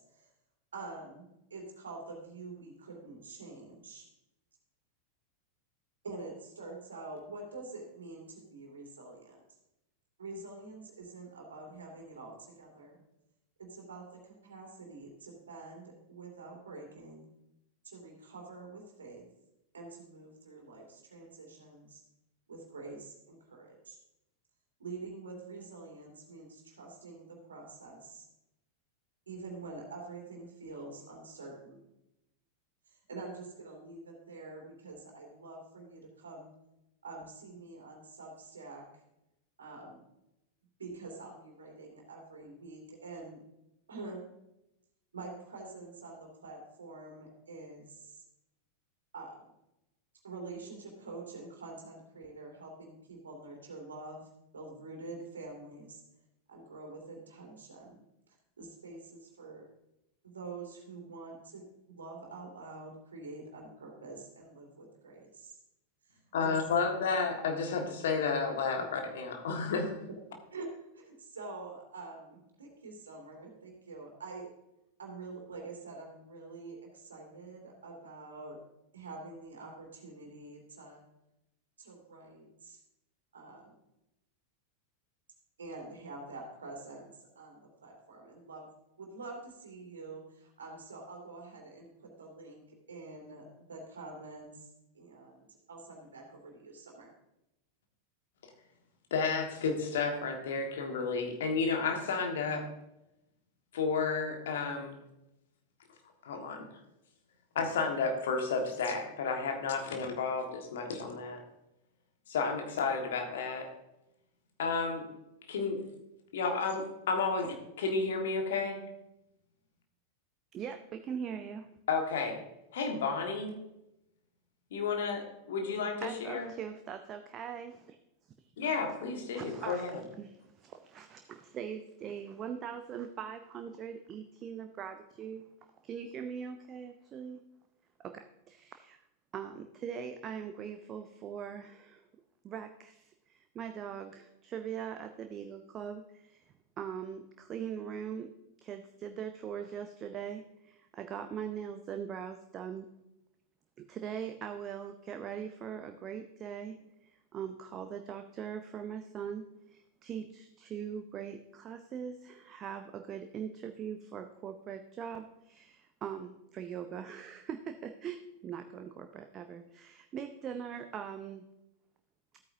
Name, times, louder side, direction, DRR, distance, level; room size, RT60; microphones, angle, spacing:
voice 1, 0.7-4.0 6.0-9.4 10.2-13.0 13.6-17.3 17.8-19.3 19.7-22.0 22.5-24.0 24.8-28.3 29.3-31.8 32.9-36.5 37.0-38.9 39.6-40.0 40.8-43.4 43.9-44.3 45.1-48.2 49.1-49.5 50.2-56.0 56.5-58.0 58.6-59.7 60.2-65.6 66.1-67.0 68.7-68.8 70.5-74.5 75.0-78.6 78.9-81.0 81.8-82.8 83.3-83.8 85.6-88.7 89.0-92.6 92.9-97.1, right 3 dB, 70° right, 0 dB, 2.6 m, -46 dB
voice 2, 66.3-70.0 99.1-102.7 103.7-105.0 106.2-106.7 107.5-111.4 112.3-113.7 114.6-115.0 115.5-115.8 116.3-118.8 121.9-122.4 122.7-123.6 124.7-126.5 128.6-130.0, left 4 dB, 60° left, 3 dB, 1.7 m, -32 dB
voice 3, 120.5-121.7 126.0-128.0 128.4-128.5 129.3-129.9 130.2-135.4 135.8-137.4 138.0-139.0 139.3-142.1 142.4-146.5 146.8-148.3 148.6-152.9 153.8-171.4, right 8 dB, 30° right, 7 dB, 0.6 m, -41 dB
14.0 x 8.9 x 2.7 m, 0.87 s
figure-of-eight pair, 90°, 0 cm